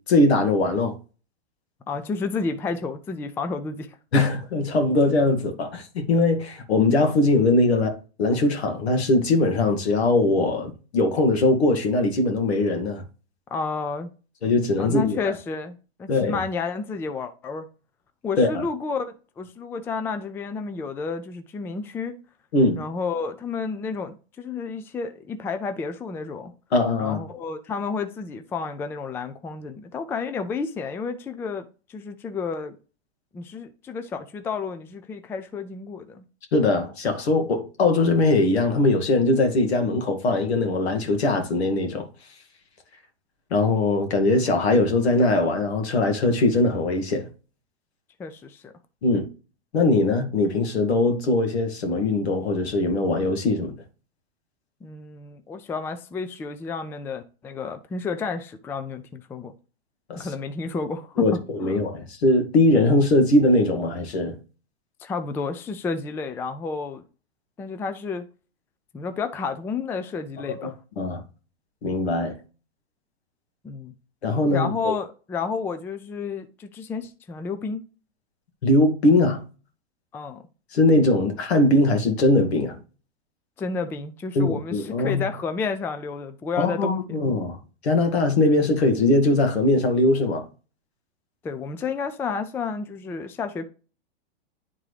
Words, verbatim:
自己打就完了。啊，就是自己拍球，自己防守自己。差不多这样子吧。因为我们家附近有个那个篮篮球场，但是基本上只要我有空的时候过去，那里基本都没人呢，啊所以就只能啊，那自己玩。确实，那起码对你还能自己玩儿。我是对啊，路过，我是路过加拿大这边，他们有的就是居民区，嗯然后他们那种就是一些一排一排别墅那种，啊啊然啊，后他们会自己放一个那种篮筐在里面，但我感觉有点危险，因为这个就是这个你是这个小区道路你是可以开车经过的。是的，小时候我澳洲这边也一样，他们有些人就在自己家门口放一个那种篮球架子那那种，然后感觉小孩有时候在那里玩，然后车来车去，真的很危险。确实是。嗯，那你呢？你平时都做一些什么运动，或者是有没有玩游戏什么的？嗯，我喜欢玩 Switch 游戏上面的那个喷射战士，不知道你有听说过？可能没听说过。我我没有哎，是第一人称射击的那种吗？还是差不多是射击类，然后但是它是怎么说，比较卡通的射击类吧。啊，明白。嗯，然后呢？然后然后我就是就之前喜欢溜冰。溜冰啊，嗯，是那种旱冰还是真的冰啊？真的冰，就是真的我们是可以冰哦。在河面上溜的，不过要在冬天。哦，加拿大是那边是可以直接就在河面上溜是吗？对，我们这应该算还算就是下雪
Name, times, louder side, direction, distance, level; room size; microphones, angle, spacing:
voice 1, 0.1-1.0 4.1-13.0 14.4-15.3 16.1-16.4 18.4-18.6 22.5-22.8 26.7-27.2 36.5-42.1 43.5-47.3 49.0-49.3 49.7-53.8 60.1-60.3 61.2-64.4 70.6-71.2 71.8-72.4 74.2-74.9 78.6-79.4 80.7-82.8 84.4-85.2 86.6-87.6 87.8-90.5, left 2 dB, 80° left, 1.8 m, -21 dB
voice 2, 1.9-4.0 13.5-14.1 14.8-17.7 18.2-22.2 22.8-26.5 27.0-31.6 31.9-32.8 33.3-36.2 48.2-48.7 54.8-59.5 60.2-61.7 65.0-67.0 67.6-68.2 68.9-70.8 73.6-73.9 74.5-77.8 80.1-80.4 83.6-87.0 91.4-93.6, left 4 dB, 10° left, 0.3 m, -31 dB
9.9 x 3.7 x 3.3 m
hypercardioid pair, 120°, 32 cm